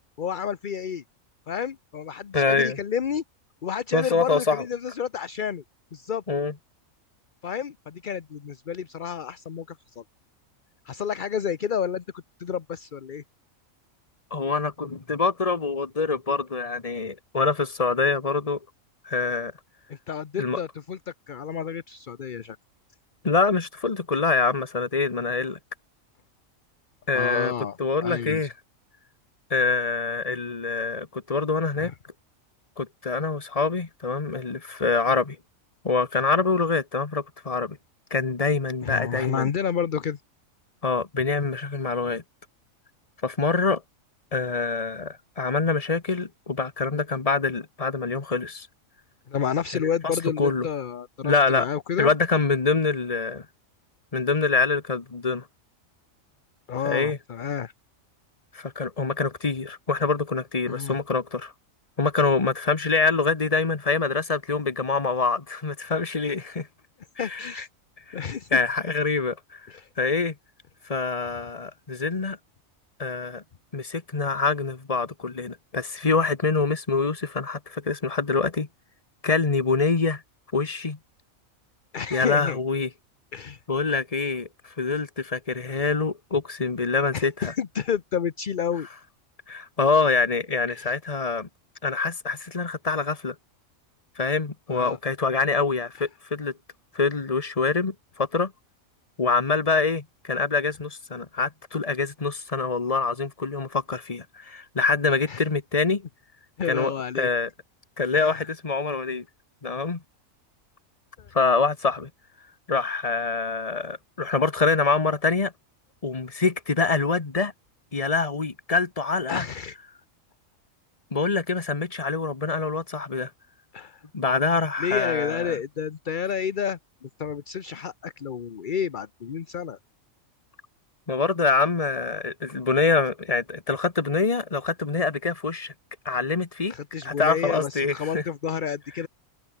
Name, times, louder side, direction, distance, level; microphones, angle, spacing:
voice 1, 0.2-1.0 1.5-3.2 3.6-5.6 5.9-6.2 7.4-10.0 10.9-12.0 12.4-13.2 19.9-22.6 27.1-28.4 31.8-31.9 38.8-40.2 49.3-52.1 56.7-57.7 60.7-61.0 66.3-66.4 67.2-67.7 68.1-68.6 69.7-69.9 81.9-82.6 83.3-83.6 87.1-88.9 90.7-91.0 94.7-95.0 105.3-105.4 106.6-107.3 108.1-108.5 111.2-111.3 119.3-119.8 123.7-124.0 124.8-129.8 136.7-139.1, left 7 dB, 45° left, 0.9 m, -30 dB
voice 2, 2.3-2.8 3.9-4.7 6.3-6.5 14.3-18.6 19.0-19.5 20.4-20.6 23.2-25.6 27.1-27.5 27.8-28.5 29.5-31.9 32.8-35.4 35.8-37.8 38.1-39.5 40.8-42.2 43.2-43.8 44.3-48.7 49.8-50.7 51.2-51.7 52.0-53.5 54.1-55.4 56.8-57.2 58.5-61.5 62.0-66.7 67.2-67.6 68.1-68.2 68.5-69.6 70.0-70.3 70.8-72.4 73.0-73.4 73.7-78.7 79.2-80.2 80.5-81.0 82.1-82.9 83.7-87.5 89.5-91.5 91.8-93.3 94.2-96.5 96.9-98.5 99.2-106.0 106.6-107.5 108.0-109.2 109.6-110.0 111.3-112.1 112.7-115.5 116.0-117.5 117.9-119.4 121.1-123.3 124.1-125.6 131.1-135.7 136.0-136.7 137.0-138.2, left 4 dB, 30° left, 1.4 m, -25 dB
omnidirectional pair, 1.4 m